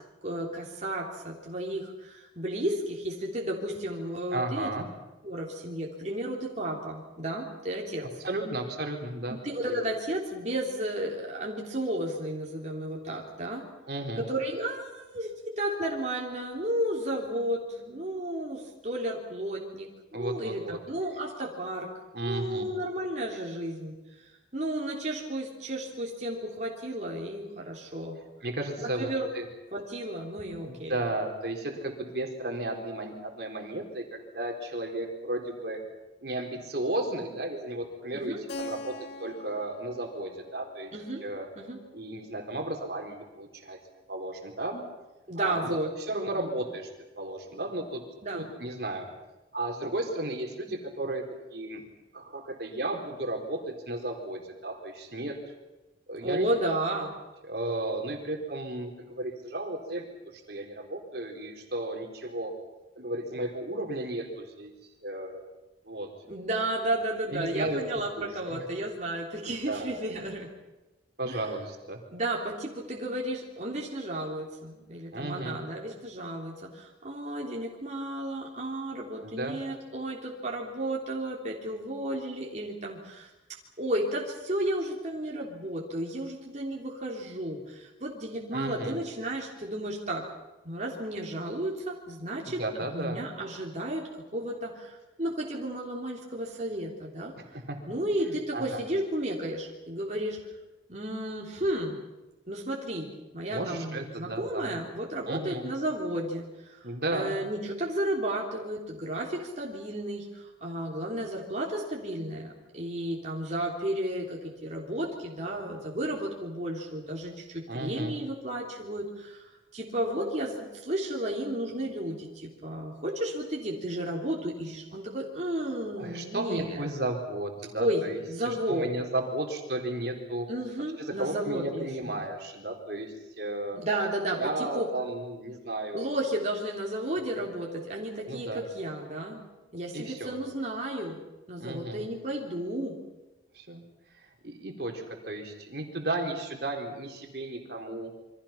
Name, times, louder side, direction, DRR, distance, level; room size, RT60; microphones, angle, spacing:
voice 1, 0.2-4.7 5.2-8.1 9.3-13.7 14.2-21.9 22.2-28.2 28.8-29.3 29.7-31.0 38.1-38.4 40.9-41.3 41.6-41.8 45.3-45.9 46.4-46.5 48.2-48.5 56.2-57.1 66.3-70.5 71.3-71.4 72.1-83.3 83.8-90.3 90.6-92.6 92.9-97.3 97.9-100.4 100.9-102.0 102.5-119.4 119.7-126.8 127.8-128.9 130.5-132.2 133.7-134.9 135.9-139.4 139.7-141.2 141.5-143.0, right 1 dB, 40° right, -2 dB, 3.5 m, -33 dB
voice 2, 4.3-4.9 8.2-9.4 9.7-9.9 13.9-14.2 20.1-20.8 22.1-22.6 28.4-29.5 30.7-35.8 36.2-38.9 39.2-40.9 41.2-41.5 41.9-43.8 44.1-44.8 45.4-45.8 46.1-46.9 47.2-48.0 48.3-49.1 49.5-51.2 51.5-51.8 52.1-55.4 56.1-56.4 57.4-60.1 60.3-62.5 63.0-64.7 65.0-65.4 65.9-66.1 67.3-68.6 69.4-69.9 71.2-72.0 75.1-75.6 79.2-79.6 88.5-89.0 92.5-93.3 97.5-97.8 98.2-98.8 103.5-104.8 105.3-105.7 106.8-107.4 117.7-118.2 126.0-128.2 128.5-130.5 131.0-133.8 134.4-136.1 138.3-138.6 139.9-140.4 141.6-142.0 143.5-143.8 144.2-148.2, right 1 dB, 60° right, 3 dB, 4.1 m, -34 dB
Keyboard (musical), 38.5-43.0, left 3 dB, 70° left, 2.2 m, -44 dB
28.5 x 24.5 x 5.9 m, 1.1 s
head